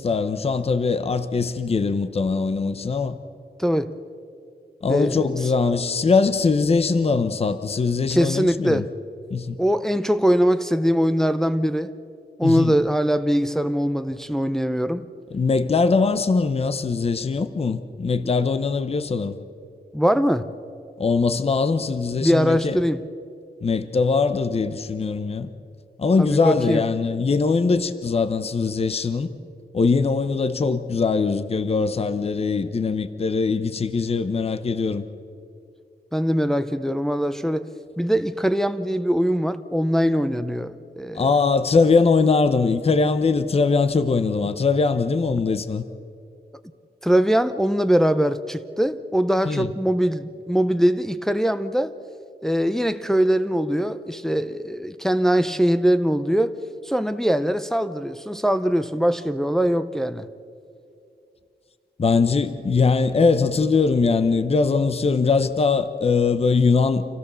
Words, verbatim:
isterdim. Şu an tabii artık eski gelir muhtemelen oynamak için ama Tabii. ama bu Ee, çok güzelmiş. Birazcık Civilization da anımsattı. Civilization oynamış Kesinlikle. mıydın? O en çok oynamak istediğim oyunlardan biri. Onu da hala bilgisayarım olmadığı için oynayamıyorum. Mac'lerde var sanırım ya, Civilization yok mu? Mac'lerde oynanabiliyor sanırım. Var mı? Olması lazım, Bir Civilization Mac'e. araştırayım. Mac'te vardır diye düşünüyorum ya. Ama Ha, bir güzeldi bakayım. yani. Yeni oyun da çıktı zaten Civilization'ın. O yeni oyunu da çok güzel gözüküyor. Görselleri, dinamikleri, ilgi çekici, merak ediyorum. Ben de merak ediyorum. Valla şöyle. Bir de Ikariam diye bir oyun var. Online oynanıyor. Ee, Aa, Travian oynardım. Ikariam değil de Travian çok oynadım ha. Travian'dı değil mi onun da ismi? Travian onunla beraber çıktı. O daha Hmm. çok mobil mobildeydi. Ikariam'da e, yine köylerin oluyor. İşte e, kendine ait şehirlerin oluyor. Sonra bir yerlere saldırıyorsun, saldırıyorsun. Başka bir olay yok yani. Bence yani evet, hatırlıyorum yani. Biraz anımsıyorum. Birazcık daha e, böyle Yunan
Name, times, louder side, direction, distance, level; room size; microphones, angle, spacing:
voice 1, 0.0-3.2 4.8-8.9 9.3-9.6 12.4-12.7 15.3-19.3 21.0-22.8 23.6-25.5 26.0-29.3 29.7-35.0 41.1-45.8 49.4-49.7 62.0-67.0, left 4 dB, 35° left, 0.8 m, -21 dB
voice 2, 3.6-4.0 4.9-5.3 8.1-8.9 9.6-11.9 12.4-15.1 19.9-20.5 22.2-23.0 26.2-26.8 36.1-37.7 38.0-41.2 47.0-51.9 52.4-60.3, equal, ahead, 0.6 m, -22 dB
27.0 x 16.5 x 6.9 m
wide cardioid pair, 170°, 17 cm